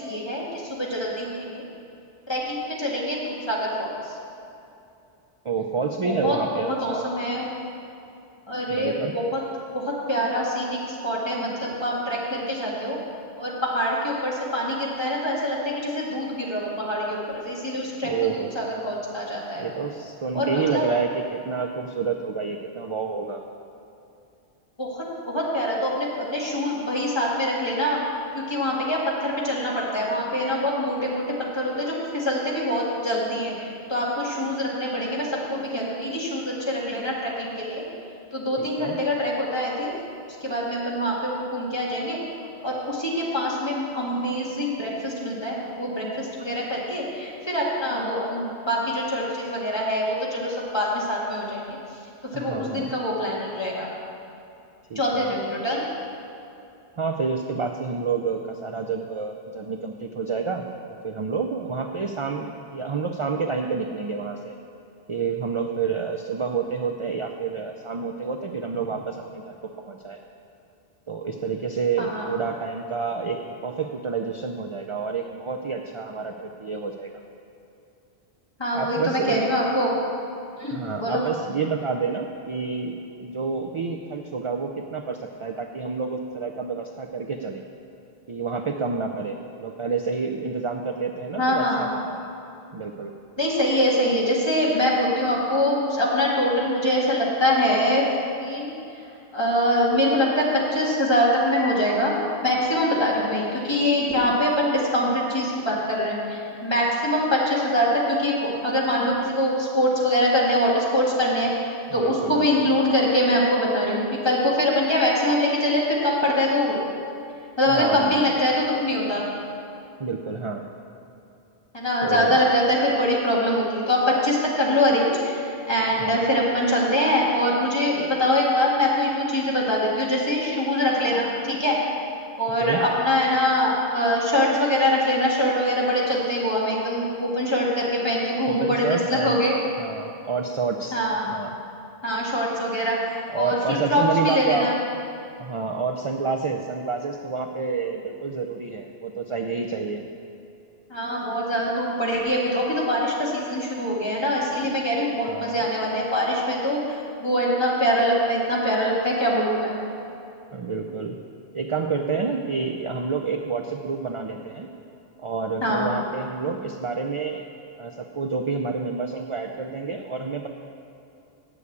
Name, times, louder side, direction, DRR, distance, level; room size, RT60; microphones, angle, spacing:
voice 1, 0.0-1.6 2.3-4.1 6.0-6.4 6.7-7.5 8.5-9.4 9.7-13.0 13.4-18.1 18.5-19.7 20.3-20.9 24.8-28.0 28.3-31.3 31.5-37.8 38.3-39.9 40.4-42.2 42.6-51.8 52.3-53.9 55.0-55.9 72.0-72.3 78.6-80.0 80.6-81.2 91.4-91.9 93.4-98.0 98.4-98.7 99.3-102.1 102.4-116.8 117.6-119.2 121.7-131.8 132.4-139.6 140.9-141.3 142.0-143.0 143.3-144.7 150.9-159.8 165.6-165.9, equal, 25° left, -5 dB, 1.9 m, -24 dB
voice 2, 5.4-7.1 8.7-9.2 18.0-18.7 19.6-23.4 38.6-39.0 52.3-52.9 54.9-55.3 57.0-60.6 61.0-64.6 65.1-69.6 69.8-70.2 71.1-77.1 78.7-79.4 80.7-82.9 83.2-87.6 88.3-92.3 92.7-93.1 111.9-112.7 117.7-118.3 120.0-120.6 122.0-122.4 126.0-126.2 132.6-132.8 138.5-139.4 139.8-141.0 141.3-141.5 143.3-144.7 145.4-150.0 155.3-155.6 160.5-161.2 161.5-164.7 165.2-167.4 167.8-170.5, right 5 dB, 45° right, 3 dB, 0.4 m, -28 dB
8.0 x 7.1 x 8.5 m, 2.7 s
omnidirectional pair, 1.1 m